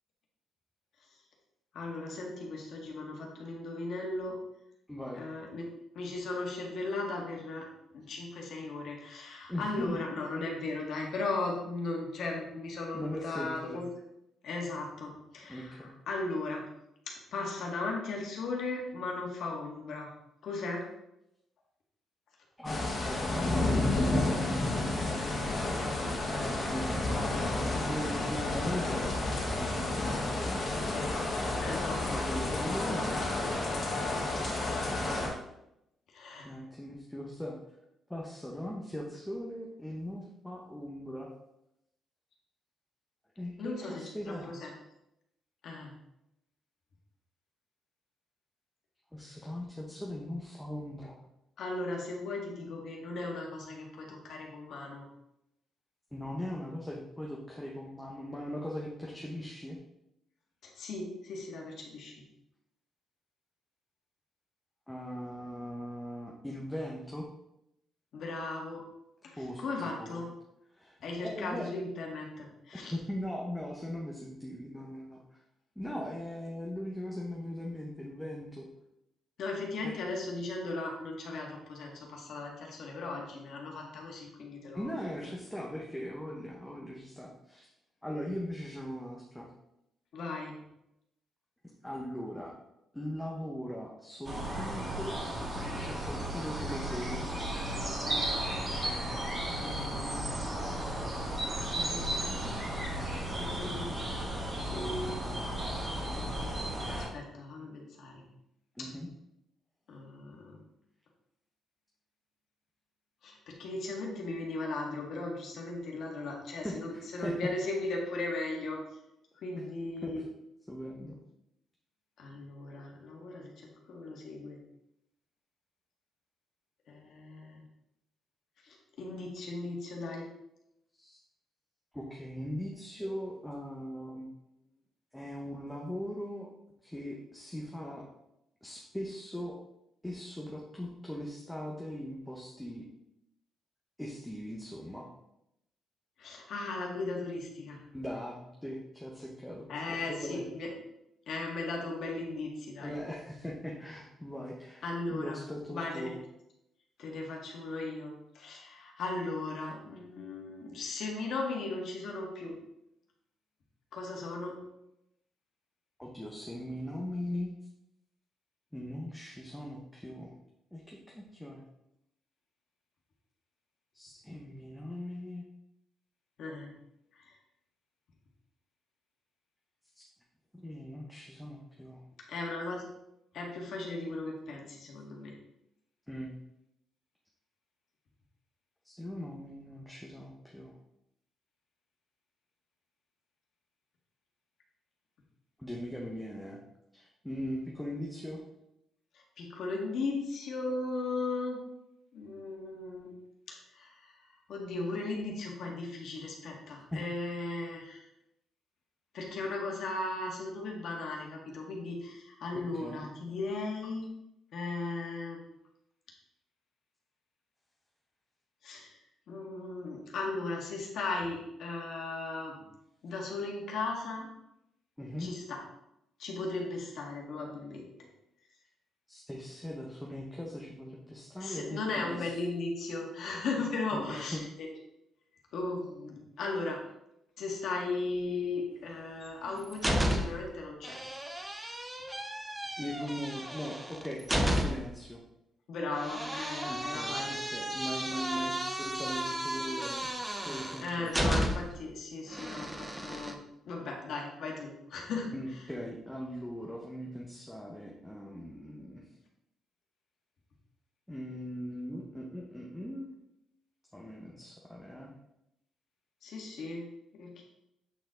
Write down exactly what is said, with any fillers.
Allora, senti, quest'oggi mi hanno fatto un indovinello, Vai. eh, mi, mi ci sono scervellata per cinque sei ore. Allora, no, non è vero, dai, però non, cioè, mi sono Ma nel dovuta... dopo- senso. Esatto. Ok. Allora, passa davanti al sole ma non fa ombra. Cos'è? Mm, non lo so. Esatto. Un attimo, sto sta- Passa davanti al sole e non fa ombra. E che Non so se c'è troppo caspita? senso. Eh, Passa davanti al sole e non fa ombra. allora, se vuoi ti dico che non è una cosa che puoi toccare con mano. Non è una cosa che puoi toccare con mano, ma è una cosa che percepisci? Sì, sì, sì, la percepisci. Ah, il vento? Bravo. Oh, sono Come hai troppo fatto? forte. Hai Eh cercato su beh, internet? no, no, se no mi sentivi, no, no, no. No, è l'unica cosa che mi è venuta in mente, il vento. No, effettivamente Eh, adesso dicendola non c'aveva troppo senso passare davanti al sole, però oggi me l'hanno fatta così, quindi te l'ho no, te no, l'ho ci data. sta, perché voglia, voglia ci sta. Allora, io invece ce n'ho un'altra. Vai. Allora, lavora soltanto se c'è qualcuno che lo segue. Aspetta, fammi pensare. Mhm. Uh, perché inizialmente mi veniva ladro, però giustamente il ladro, la- cioè se non, se non viene seguito è pure meglio. Quindi, Stupendo. allora, lavora se c'è qualcuno che lo segue. Eh, indizio, indizio, dai. Ok, indizio, ehm, è un lavoro che si fa spesso e soprattutto l'estate in posti estivi, insomma. Ah, la guida turistica. Da, sì, ci ha azzeccato. Eh Troppo sì, bene. mi eh, mi hai dato belli indizi, dai. Eh, vai. Mo Allora, aspetta, vai, te ne, sto... te ne faccio uno io. Allora, mm, se mi nomini non ci sono più. Cosa sono? Oddio, se mi nomini non ci sono più. E che cacchio è? Se mi nomini... Eh, Nomini non ci sono più. è una cosa, è più facile di quello che pensi, secondo me. Mm. Se lo nomini non ci sono più. Oddio, mica mi viene. Eh. Un piccolo indizio? Piccolo indizio. mm, Oddio, pure l'indizio qua è difficile, aspetta. Eh, perché è una cosa, secondo me, banale, capito? Quindi, Ok. allora, ti direi... eh, mm, allora, se stai eh, da solo in casa, ci Mhm. sta. Ci potrebbe stare, probabilmente. Se sei da solo in casa ci potrebbe Se- stare e non è un potresti... bell'indizio, però... eh, oh, allora, se stai eh, a un concerto sicuramente non c'è. Il rumore... No, ok, il silenzio. Bravo, eh, Ok, era facile. ok, ma hai sfruttato questo colore, quello Eh, no, sincero. infatti, sì, sì, no, troppo... Vabbè, dai, vai tu. Ok, allora fammi pensare. ehm, mm, mm, mm, mm, mm. Fammi pensare, eh. Sì, sì.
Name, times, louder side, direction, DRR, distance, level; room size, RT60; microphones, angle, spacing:
voice 1, 1.7-4.4 5.2-5.6 6.0-7.7 7.9-13.9 14.4-16.6 17.1-20.1 20.4-20.8 31.6-33.2 36.1-36.6 43.6-44.0 44.5-44.7 45.6-46.0 51.6-55.1 60.6-62.2 68.1-68.8 69.2-70.3 71.0-72.9 79.4-84.9 90.1-90.6 99.5-100.4 101.3-103.0 103.3-103.9 104.7-105.2 106.8-106.9 107.1-108.3 108.8-108.9 109.9-110.6 113.2-118.8 119.4-120.2 122.2-124.6 126.9-127.6 128.6-130.3 146.2-147.8 149.7-150.7 151.3-153.0 154.8-155.4 155.7-156.2 157.0-162.6 163.9-164.6 176.4-176.7 177.1-177.4 182.3-182.9 183.3-185.4 199.4-201.6 202.1-203.1 203.5-204.2 204.5-208.0 209.1-214.1 214.5-215.4 218.6-219.0 219.3-222.7 223.0-224.3 225.2-225.6 226.2-227.9 231.4-234.7 235.5-236.8 237.4-241.0 245.7-247.4 250.8-255.3 266.2-266.9 267.1-267.4, left 3 dB, 70° left, 0 dB, 1.8 m, -37 dB
voice 2, 4.9-5.2 9.5-10.0 12.9-13.8 15.5-15.9 22.6-24.6 26.3-31.0 32.1-33.3 34.6-35.4 36.4-37.6 38.1-41.3 43.4-44.6 49.1-51.2 56.1-59.8 64.9-67.3 69.4-70.2 70.7-71.0 71.2-71.7 72.7-75.2 75.8-78.7 79.8-80.0 84.7-87.7 88.0-89.5 91.8-92.5 92.9-95.1 95.5-97.3 104.6-104.8 108.7-109.1 116.6-117.3 119.6-119.7 120.0-120.3 120.7-121.1 131.0-131.2 131.9-134.3 135.1-136.5 136.8-138.0 138.6-139.6 140.0-142.8 144.0-145.1 147.9-150.5 152.8-154.8 155.1-156.2 166.0-167.5 168.7-170.4 170.7-171.6 173.9-175.4 180.5-182.0 186.1-186.3 188.8-190.8 195.6-196.6 196.9-198.4 206.9-207.0 212.5-213.1 225.0-225.3 229.1-232.3 233.9-234.5 242.8-245.2 246.7-250.1 250.4-251.1 255.3-259.1 261.1-263.1 263.9-265.1, equal, 5° left, -2 dB, 1.1 m, -40 dB
sound 1, 22.6-35.3, left 2 dB, 40° left, 2.5 m, -31 dB
sound 2, 94.2-107.1, right 1 dB, 30° right, 2.5 m, -34 dB
sound 3, 239.2-240.5 240.8-245.0 246.0-251.8 252.3-253.3, equal, 10° right, 0.9 m, -33 dB
8.2 x 4.2 x 3.9 m, 0.83 s
cardioid pair, 90°, 0 cm